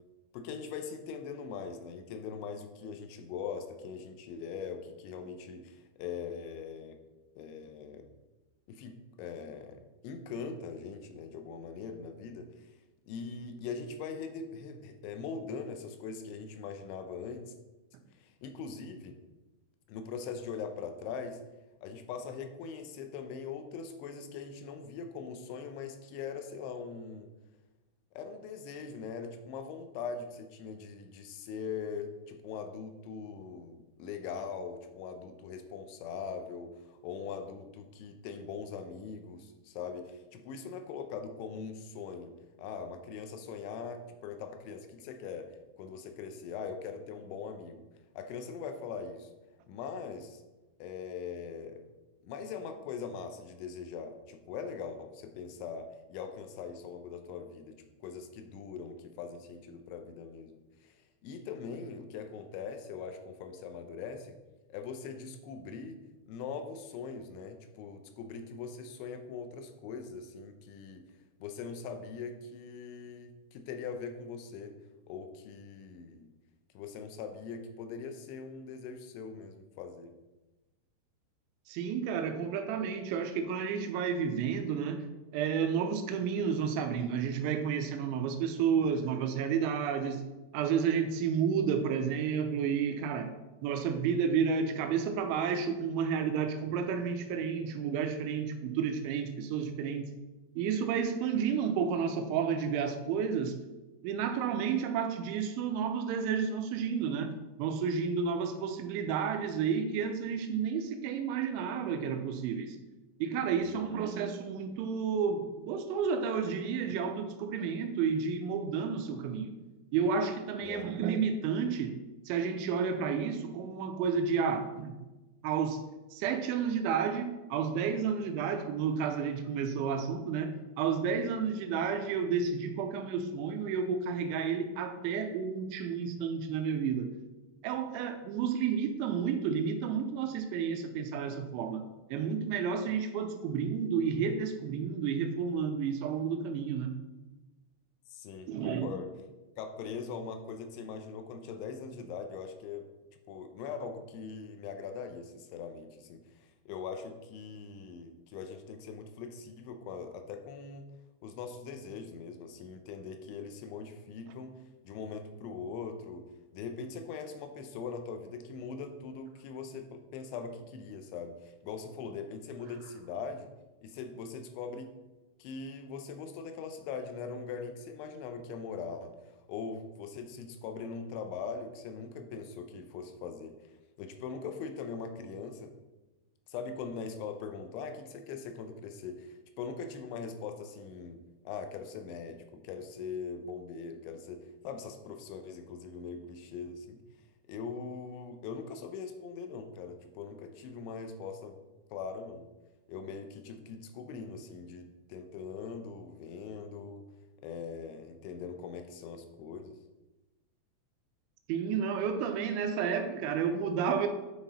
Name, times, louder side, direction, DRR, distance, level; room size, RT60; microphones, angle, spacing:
voice 1, 0.3-7.0 7.4-8.1 8.7-12.7 13.1-17.5 18.2-19.2 19.9-21.4 21.8-27.3 28.2-42.3 42.6-47.9 48.2-49.3 49.7-50.4 50.8-51.8 52.2-57.8 58.0-60.9 61.2-64.4 64.7-66.0 66.3-71.0 71.4-74.8 75.1-76.3 76.7-80.1 113.6-113.8 120.6-120.9 148.1-149.1 149.6-152.9 153.3-160.9 161.2-164.6 164.8-166.3 166.5-173.5 173.8-174.9 175.4-179.1 179.5-185.7 186.5-191.2 191.5-197.0 197.5-201.6 201.9-202.5 202.9-207.1 207.4-209.8, left 5 dB, 85° left, 7 dB, 3.2 m, -41 dB
voice 2, 81.7-85.1 85.3-90.2 90.5-93.3 93.6-100.1 100.6-103.6 104.0-107.3 107.6-112.8 113.2-119.5 119.9-122.0 122.3-124.9 125.4-125.8 126.1-137.1 137.6-141.8 142.1-146.9 148.5-148.9 211.5-214.1, right 6 dB, 90° right, 7 dB, 3.1 m, -31 dB
9.7 x 5.9 x 4.2 m, 1.1 s
omnidirectional pair, 5.3 m